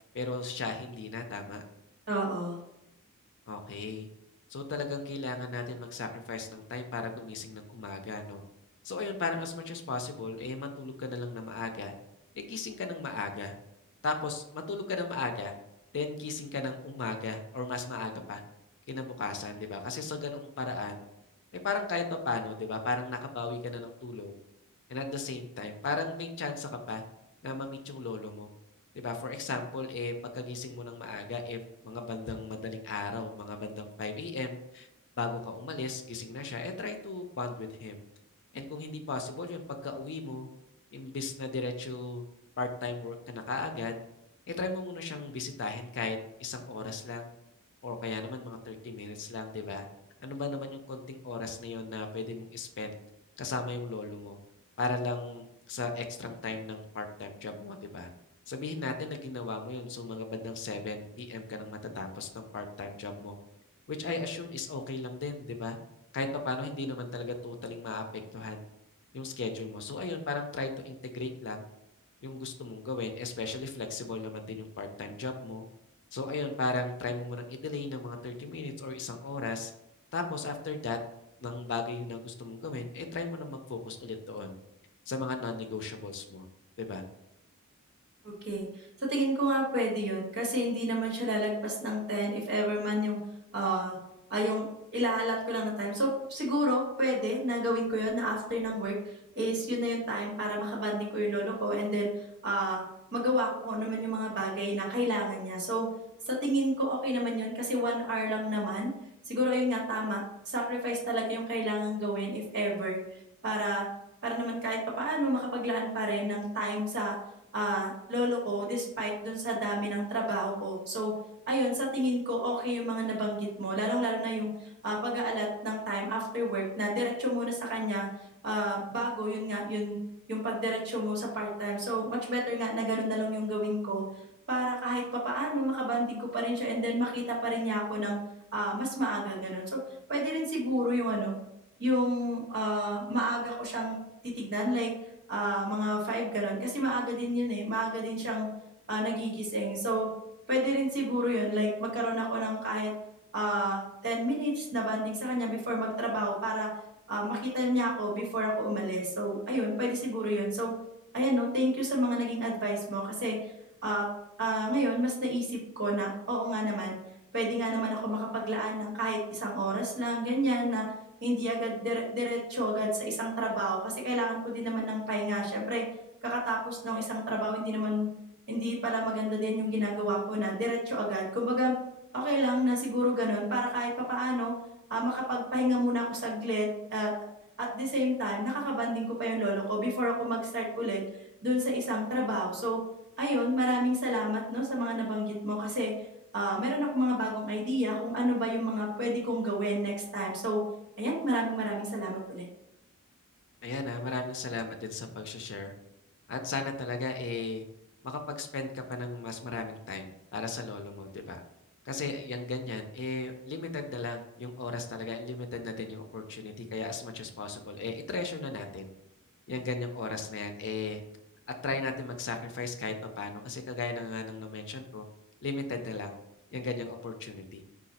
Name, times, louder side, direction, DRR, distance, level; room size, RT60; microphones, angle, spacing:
voice 1, 0.1-1.6 3.5-4.1 4.5-8.4 8.8-11.9 12.4-13.5 14.0-15.5 15.9-18.4 18.9-21.0 21.5-24.3 24.9-27.0 27.4-28.5 28.9-34.9 35.2-38.0 38.5-40.5 40.9-42.2 42.6-44.0 44.5-47.3 47.8-49.9 50.2-53.0 53.4-54.4 54.8-58.1 58.5-63.4 63.9-65.8 66.1-68.0 68.3-68.6 69.1-71.6 72.2-75.6 76.1-79.7 80.1-81.0 81.4-84.5 85.1-86.5 86.8-87.0 203.6-205.7 206.3-207.6 208.0-211.4 211.8-218.9 219.5-221.0 221.6-225.0 225.4-226.1 226.5-227.6, left 3 dB, 55° left, 6 dB, 0.5 m, -36 dB
voice 2, 2.1-2.6 88.2-88.7 89.1-93.2 93.5-94.0 94.3-94.7 94.9-98.9 99.3-102.1 102.4-102.8 103.1-105.9 106.2-108.9 109.3-113.0 113.4-113.9 114.2-117.2 117.5-121.1 121.5-124.5 124.8-128.1 128.4-130.0 130.3-134.0 134.5-138.2 138.5-139.8 140.1-141.4 141.8-144.0 144.2-144.9 145.3-148.5 148.9-150.1 150.5-152.9 153.3-156.7 157.1-160.7 161.1-163.5 163.8-164.1 164.4-167.0 167.3-170.9 171.2-175.8 176.2-178.1 178.5-181.7 182.1-184.5 184.9-187.1 187.6-191.0 191.4-192.8 193.2-195.9 196.3-200.6 201.0-202.5, equal, 50° right, -3 dB, 1.4 m, -30 dB
4.9 x 2.4 x 4.1 m, 0.84 s
head